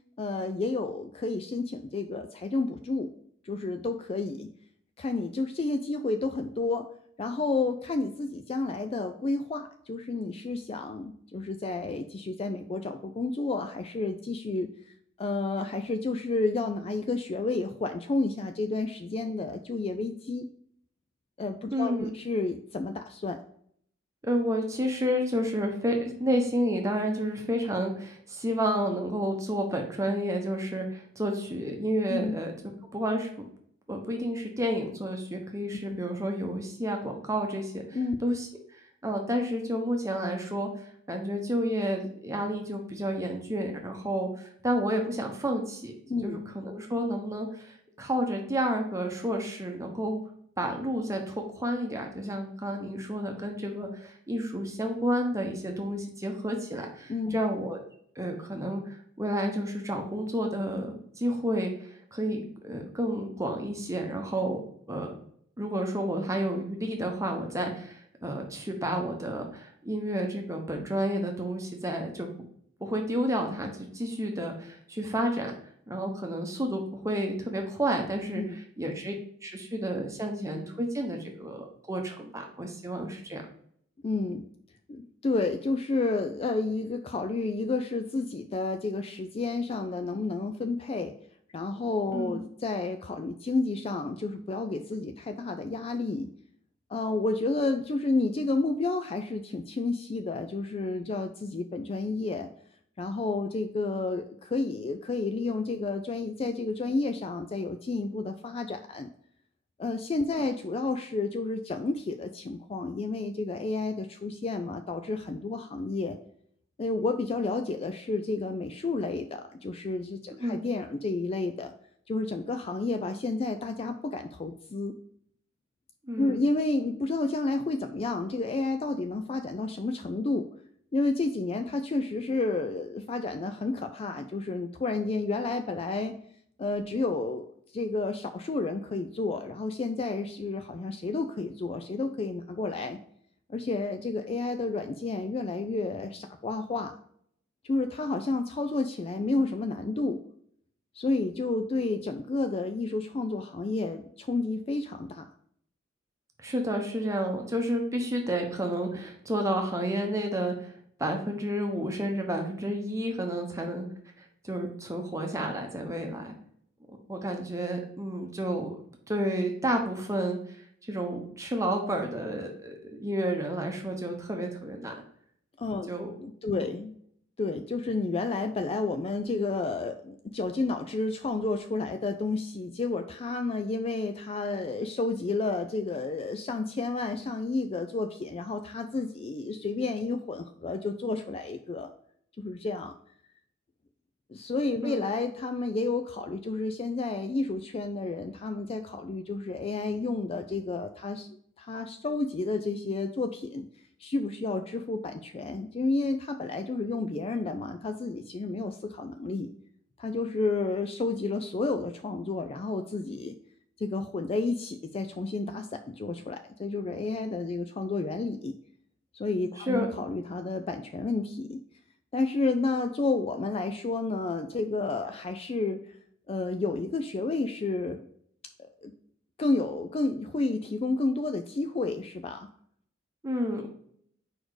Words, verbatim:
呃，也有可以申请这个财政补助，就是都可以看你，就是这些机会都很多。然后看你自己将来的规划，就是你是想就是在继续在美国找个工作，还是继续呃，还是就是要拿一个学位缓冲一下这段时间的就业危机。呃，不知道你嗯。是怎么打算？嗯，我其实就是非内心里当然就是非常希望能够做本专业，就是作曲音乐，嗯。呃，就不光是不不一定是电影作曲，可以是比如说游戏啊、广告这些嗯。都行。呃，但是就目前来说，感觉就业压力就比较严峻，然后但我也不想放弃，就是嗯。可能说能不能靠着第二个硕士能够把路再拓宽一点儿，就像刚刚您说的，跟这个艺术相关的一些东西结合起来，这嗯。样我呃，可能未来就是找工作的机会可以，呃，更广一些。然后，呃，如果说我还有余力的话，我再，呃，去把我的音乐这个本专业的东西再就不不会丢掉它，就继续地去发展。然后可能速度不会特别快，但是嗯。也是持续地向前推进的这个过程吧，我希望是这样。嗯，对，就是，呃，一个考虑一个是自己的这个时间上的能不能分配，然后嗯。再考虑经济上，就是不要给自己太大的压力。呃，我觉得就是你这个目标还是挺清晰的，就是叫自己本专业，然后这个可以可以利用这个专业在这个专业上再有进一步的发展。呃，现在主要是就是整体的情况，因为这个 AI 的出现嘛，导致很多行业呃，我比较了解的是这个美术类的，就是这整拍嗯。电影这一类的，就是整个行业吧，现在大家不敢投资。就是嗯。因为你不知道将来会怎么样，这个 AI 到底能发展到什么程度。因为这几年它确实是发展得很可怕，就是突然间原来本来，呃，只有这个少数人可以做，然后现在是好像谁都可以做，谁都可以拿过来。而且这个 AI 的软件越来越傻瓜化，就是它好像操作起来没有什么难度，所以就对整个的艺术创作行业冲击非常大。是的，是这样，就是必须得可能做到行业内的百分之五甚至百分之一可能才能就是存活下来，在未来。我我感觉，嗯，就对大部分这种吃老本儿的，呃，音乐人来说就特别特别难，嗯，就嗯。对，对，就是你原来本来我们这个绞尽脑汁创作出来的东西，结果它呢，因为它收集了这个上千万、上亿个作品，然后它自己随便一混合就做出来一个，就是这样。所以未嗯。来他们也有考虑，就是现在艺术圈的人，他们在考虑就是 AI 用的这个它它收集的这些作品，需不需要支付版权。就是因为它本来就是用别人的嘛，他自己其实没有思考能力，他就是收集了所有的创作，然后自己这个混在一起，再重新打散做出来，这就是 AI 的这个创作原理。所以他们是。考虑它的版权问题。但是那做我们来说呢，这个还是，呃，有一个学位是，呃，更有更会提供更多的机会，是吧？嗯。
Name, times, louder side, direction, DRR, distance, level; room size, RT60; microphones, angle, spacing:
voice 1, 0.2-3.1 3.4-4.5 5.0-6.9 7.2-14.7 15.2-20.5 21.4-23.4 32.1-32.4 35.9-36.0 37.9-38.2 46.1-46.4 57.1-57.4 78.4-78.6 84.0-84.5 84.9-91.1 91.5-96.3 96.9-102.5 103.0-109.1 109.8-116.2 116.8-121.7 122.1-125.0 126.2-130.5 130.9-136.1 136.6-137.5 137.7-143.0 143.5-146.9 147.6-150.2 151.0-155.3 175.6-175.9 176.2-176.9 177.4-191.9 192.4-192.9 194.3-201.3 201.6-203.7 204.0-209.5 210.0-213.4 213.8-218.5 219.1-221.6 222.1-225.8 226.3-228.0 228.6-228.9 229.4-232.5, left 3 dB, 30° left, 8 dB, 0.3 m, -31 dB
voice 2, 21.7-22.1 24.2-32.5 32.9-33.5 33.9-38.5 39.0-40.7 41.1-45.9 46.2-50.2 50.6-57.8 58.2-64.6 64.9-65.1 65.6-72.3 72.8-75.5 75.9-78.4 78.8-79.1 79.4-83.4 92.1-92.4 110.3-110.5 120.4-120.6 126.0-126.4 156.4-160.7 161.0-163.9 164.4-166.3 167.1-168.7 169.1-170.4 170.9-174.9 175.7-176.1 176.5-176.7 194.8-195.0 219.7-219.9 233.2-233.7, equal, 15° right, 2 dB, 0.9 m, -30 dB
4.6 x 4.3 x 4.8 m, 0.64 s
head